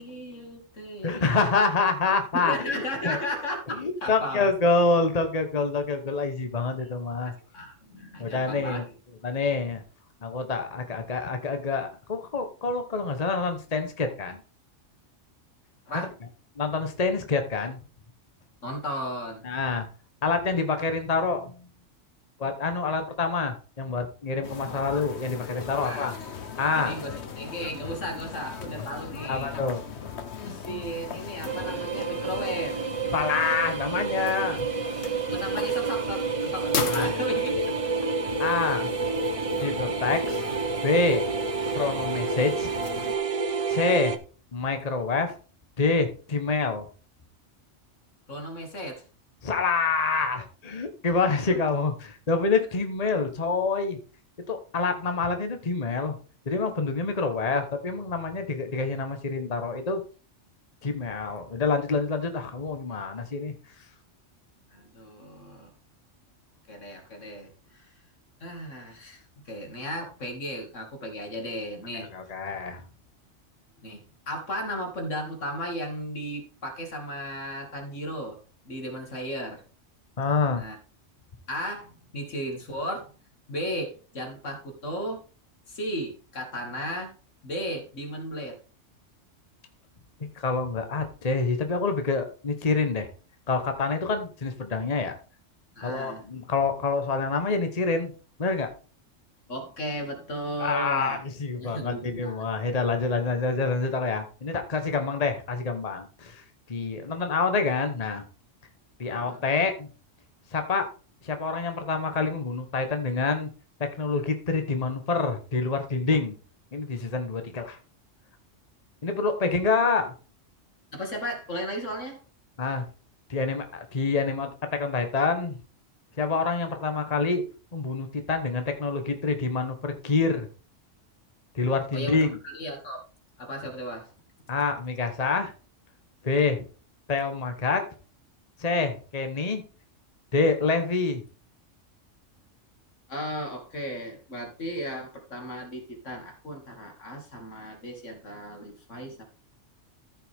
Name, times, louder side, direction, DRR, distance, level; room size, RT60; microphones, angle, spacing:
voice 1, 0.0-1.4 2.3-4.5 6.8-6.9 7.5-8.8 9.2-9.3 15.9-16.1 18.6-19.5 25.8-26.1 26.8-29.5 30.5-32.8 35.3-37.7 38.0-38.1 48.3-49.0 64.7-65.7 66.7-67.9 68.4-72.1 73.8-78.4 78.7-79.6 80.6-80.8 81.5-83.1 83.5-85.2 85.7-87.1 87.4-88.6 95.8-96.3 99.5-101.2 101.5-102.8 106.9-107.2 109.1-109.5 120.9-122.2 131.9-133.0 133.4-134.1 143.1-149.2, equal, 80° left, 3 dB, 2.6 m, -35 dB
voice 2, 1.0-2.5 3.0-3.2 3.8-7.3 8.2-8.8 9.2-9.8 10.2-14.4 15.9-16.1 16.6-17.8 19.4-19.9 20.2-21.6 22.4-26.1 26.6-27.0 28.7-28.8 29.3-29.8 33.1-34.7 36.9-37.2 38.4-38.9 39.6-40.4 40.8-41.3 41.7-42.7 43.7-44.2 44.5-45.3 45.8-46.8 49.4-54.0 54.5-56.1 56.5-60.0 60.8-63.5 71.9-72.8 80.2-80.6 90.3-93.1 93.5-95.2 95.8-98.1 98.4-98.7 100.6-106.4 106.7-108.2 109.0-109.9 110.5-110.9 111.2-113.5 113.8-116.4 116.7-117.8 119.0-120.1 122.6-122.8 123.3-125.5 126.2-127.4 127.7-130.5 131.5-132.4 134.5-135.5 136.2-136.7 137.1-137.8 138.6-139.6 140.3-141.2, left 4 dB, 35° left, 7 dB, 1.2 m, -27 dB
sound 1, 24.4-43.2, left 6 dB, 65° left, 1.2 m, -38 dB
sound 2, 31.5-44.2, right 4 dB, 35° right, 0.7 m, -29 dB
14.0 x 5.7 x 3.6 m, 0.36 s
omnidirectional pair, 1.3 m